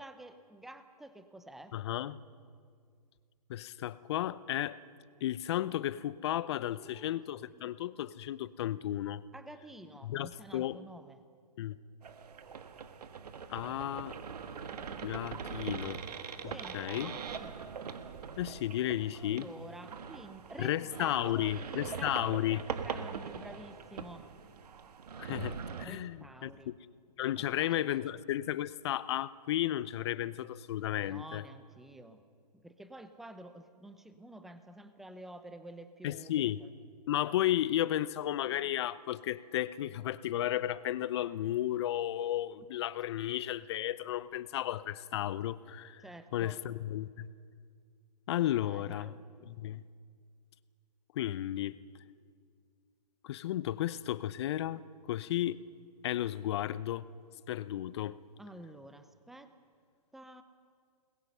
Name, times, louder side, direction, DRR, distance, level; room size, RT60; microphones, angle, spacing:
voice 1, 0.0-1.8 6.6-7.2 7.5-7.7 9.3-11.2 16.5-17.5 19.1-24.3 25.8-26.7 27.4-28.1 30.9-32.2 32.5-36.7 46.0-46.6 48.6-49.2 58.4-59.5 60.1-60.4, right 1 dB, ahead, 10 dB, 0.8 m, -50 dB
voice 2, 1.7-2.2 3.5-4.8 5.2-9.2 10.0-10.8 11.6-11.8 13.5-14.2 15.0-16.0 16.4-17.1 18.4-19.5 20.6-22.6 25.2-26.8 27.2-31.4 36.0-36.6 37.1-46.0 46.3-47.3 48.3-49.1 49.4-49.8 51.1-51.8 53.2-55.6 56.0-57.0 57.5-58.2, left 12 dB, 40° left, 18 dB, 0.7 m, -33 dB
sound 1, 12.0-25.9, right 6 dB, 65° right, 1.7 m, -42 dB
30.0 x 21.0 x 5.5 m, 2.1 s
hypercardioid pair, 140°, 21 cm